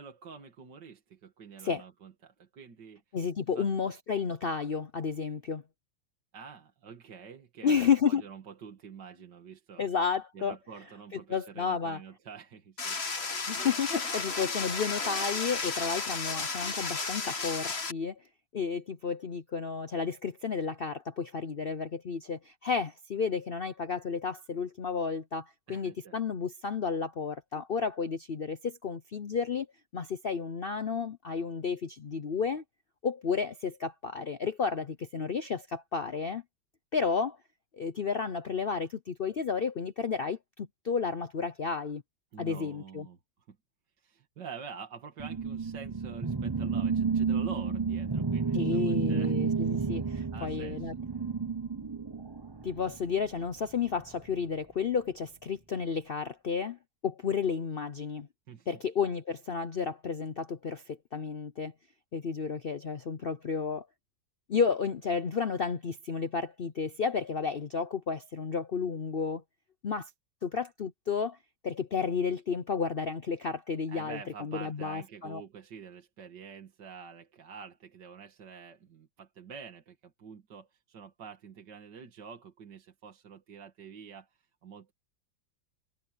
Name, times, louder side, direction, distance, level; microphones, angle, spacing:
voice 1, 0.0-3.0 3.6-3.7 6.3-9.9 10.3-13.0 25.7-26.2 42.3-43.2 43.5-43.6 44.0-49.9 50.3-50.9 58.5-58.7 73.9-84.3 84.6-84.9, right 6 dB, 70° right, 2.4 m, -47 dB
voice 2, 3.1-5.6 7.6-8.2 9.8-10.6 11.1-12.0 13.5-18.2 18.5-29.7 29.9-32.6 33.0-36.4 36.9-37.4 37.8-42.0 42.4-43.1 48.5-50.9 52.6-56.8 57.0-58.3 58.7-61.7 62.1-63.9 64.5-69.4 69.8-70.1 70.4-71.4 71.6-75.4, left 5 dB, 70° left, 0.5 m, -32 dB
sound 1, 12.8-17.9, left 4 dB, 35° left, 1.9 m, -33 dB
sound 2, 45.2-53.0, right 5 dB, 25° right, 0.5 m, -31 dB
omnidirectional pair, 2.0 m